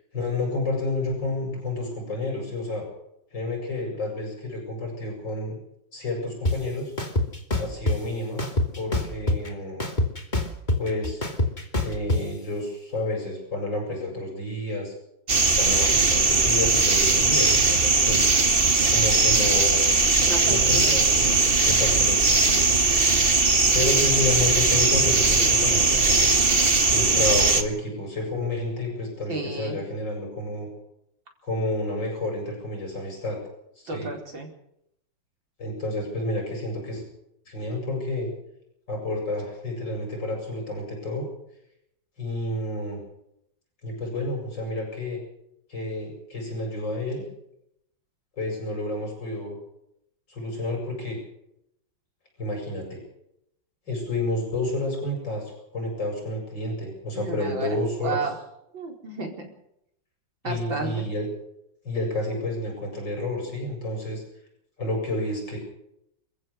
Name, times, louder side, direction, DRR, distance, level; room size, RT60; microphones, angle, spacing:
voice 1, 0.1-2.8 3.3-5.6 5.9-6.9 7.6-8.5 8.8-9.9 10.8-11.2 11.8-14.9 15.5-18.2 18.9-19.9 20.5-22.8 23.7-26.3 26.9-30.7 31.4-33.4 33.8-34.1 35.6-37.0 37.5-38.3 38.9-41.3 42.2-43.0 43.8-45.2 45.7-47.2 48.4-49.5 50.3-51.2 52.4-53.0 53.9-58.2 60.4-61.3 61.8-64.2 64.8-65.6, left 2 dB, 70° left, 1 dB, 8.4 m, -30 dB
sound 1, 6.4-6.5 7.0-8.0 8.4-9.5 9.8-12.2, left 1 dB, 25° left, 2.8 m, -24 dB
sound 2, 15.3-27.6, right 3 dB, 30° right, 1.9 m, -20 dB
voice 2, 20.2-21.0 21.4-21.8 29.3-29.8 33.9-34.5 57.1-57.7 58.0-58.4 58.7-59.5 60.4-61.1, right 3 dB, 90° right, 1 dB, 5.3 m, -32 dB
27.5 x 15.0 x 6.7 m, 0.77 s
omnidirectional pair, 2.0 m